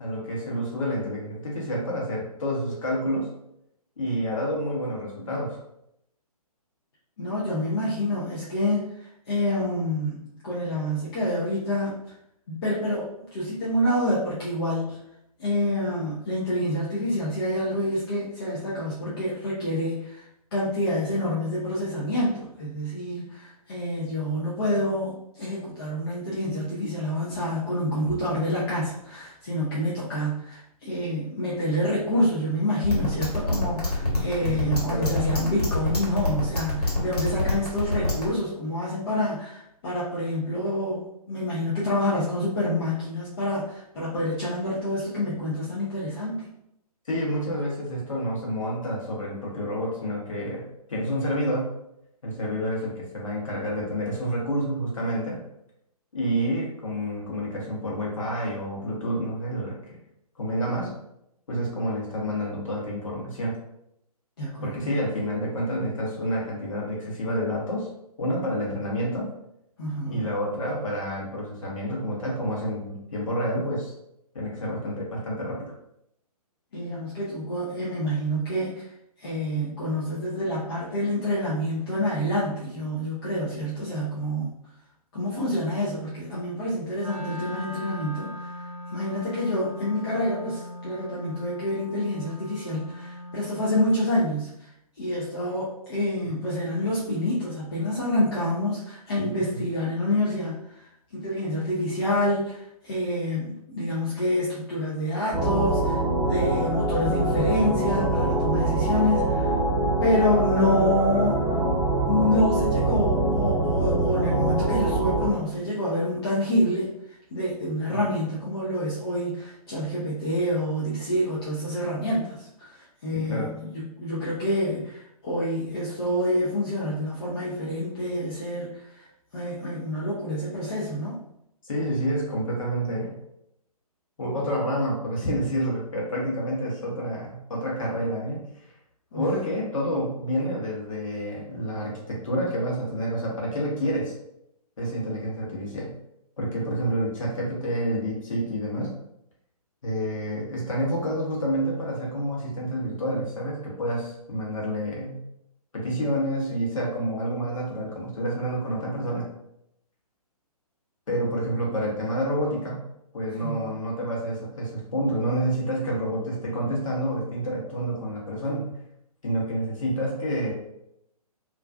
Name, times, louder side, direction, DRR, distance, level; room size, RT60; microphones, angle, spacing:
voice 1, 0.0-3.3 4.0-5.6 34.0-35.3 47.1-51.7 52.2-55.4 56.1-59.7 60.4-60.9 61.5-63.6 64.6-67.9 68.2-69.3 70.0-73.9 74.3-75.7 99.2-99.6 106.2-106.7 117.9-118.0 123.1-123.5 131.6-133.1 134.2-138.5 139.2-144.1 144.8-145.9 146.4-148.9 149.8-155.3 155.7-159.3 161.1-162.9 163.1-168.8 169.2-170.5, equal, 55° left, -3 dB, 0.9 m, -28 dB
voice 2, 7.2-12.0 12.5-15.0 15.4-46.5 64.4-64.9 69.8-70.3 76.7-78.9 79.2-84.5 85.1-88.5 88.9-94.7 95.0-100.8 101.1-109.6 110.0-111.4 112.1-116.9 117.3-129.1 129.3-131.2 139.1-139.3 163.4-163.7, left 1 dB, 40° left, -7 dB, 0.6 m, -27 dB
sound 1, 32.8-38.2, left 2 dB, 75° left, 1.2 m, -25 dB
Wind instrument woodwind instrument, 87.0-94.2, left 1 dB, 60° right, 0.5 m, -39 dB
sound 2, 105.3-115.3, right 2 dB, 5° right, 0.7 m, -24 dB
2.4 x 2.2 x 2.4 m, 0.79 s
figure-of-eight pair, 130°, 20 cm